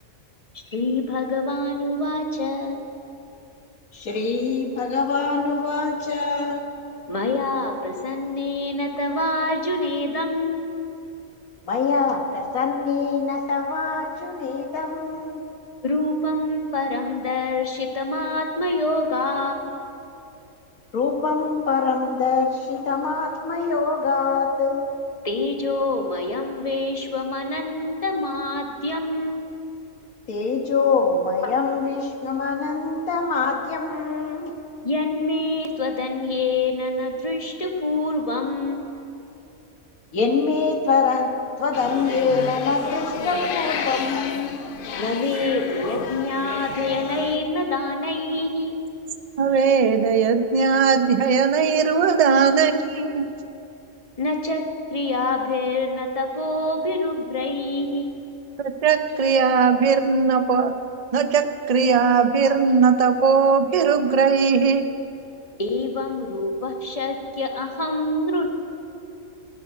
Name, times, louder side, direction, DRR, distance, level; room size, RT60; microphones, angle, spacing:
voice 1, 0.7-2.8 7.1-10.7 15.8-19.7 25.2-29.5 31.4-31.5 34.8-38.8 45.0-48.7 54.2-54.6 54.9-58.1 65.6-68.5, left 2 dB, 25° left, 2 dB, 1.3 m, -26 dB
voice 2, 3.9-6.7 11.6-15.4 20.9-24.9 30.3-34.6 40.1-41.3 41.6-44.7, left 4 dB, 80° left, 3 dB, 1.8 m, -24 dB
sound 1, 41.7-47.4, left 7 dB, 55° left, 0.6 m, -32 dB
voice 3, 49.4-53.3 58.8-60.7 61.1-64.8, right 5 dB, 40° right, 8 dB, 0.6 m, -19 dB
17.5 x 7.8 x 9.1 m, 2.9 s
omnidirectional pair, 1.5 m